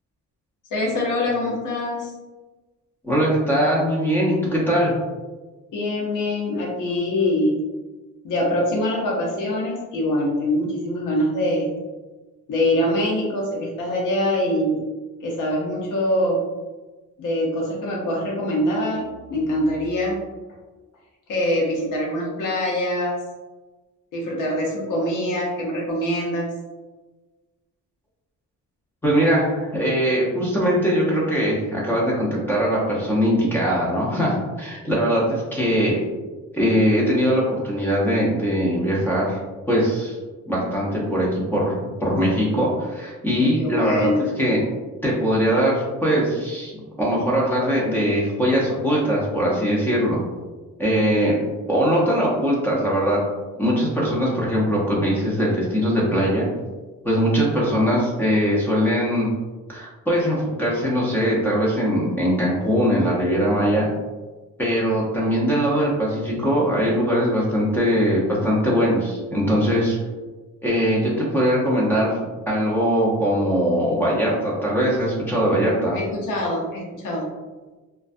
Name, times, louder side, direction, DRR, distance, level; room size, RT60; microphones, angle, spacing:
voice 1, 0.7-2.1 5.7-7.6 8.2-11.7 12.5-14.8 15.2-16.4 17.2-20.2 21.3-23.2 24.1-26.5 43.4-44.2 75.9-77.2, left 1 dB, 80° left, -3 dB, 0.8 m, -24 dB
voice 2, 3.0-4.9 29.0-36.0 36.5-39.4 39.7-40.2 40.5-41.7 42.0-44.1 44.4-44.6 45.0-46.7 47.0-50.2 50.8-51.4 51.6-53.2 53.6-56.5 57.0-59.3 59.7-63.9 64.6-70.0 70.6-72.1 72.5-76.0, equal, 5° left, -5 dB, 0.6 m, -21 dB
2.2 x 2.2 x 2.5 m, 1.2 s
cardioid pair, 140°, 31 cm